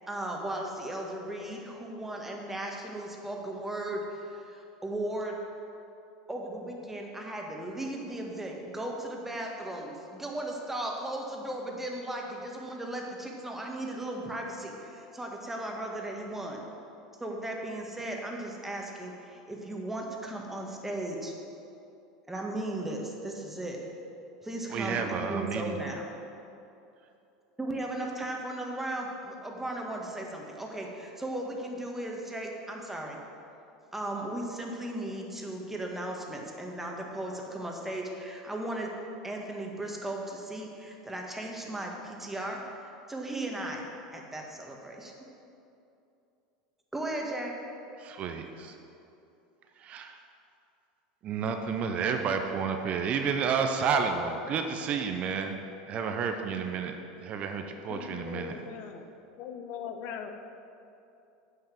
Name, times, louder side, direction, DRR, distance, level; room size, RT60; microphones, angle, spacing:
voice 1, 0.1-5.4 6.3-16.6 17.2-21.3 22.3-23.8 24.4-26.1 27.6-33.2 33.9-38.9 39.2-43.8 44.1-45.1 46.9-47.6, right 1 dB, 10° right, 0 dB, 1.7 m, -36 dB
voice 2, 24.7-25.8 48.0-48.7 49.8-50.2 51.2-55.5 55.9-56.9 57.2-58.6, right 6 dB, 45° right, 5 dB, 0.8 m, -30 dB
voice 3, 57.9-59.1 59.4-60.3, left 8 dB, 60° left, 6 dB, 0.8 m, -40 dB
8.7 x 5.7 x 7.5 m, 2.7 s
hypercardioid pair, 95°, 3 cm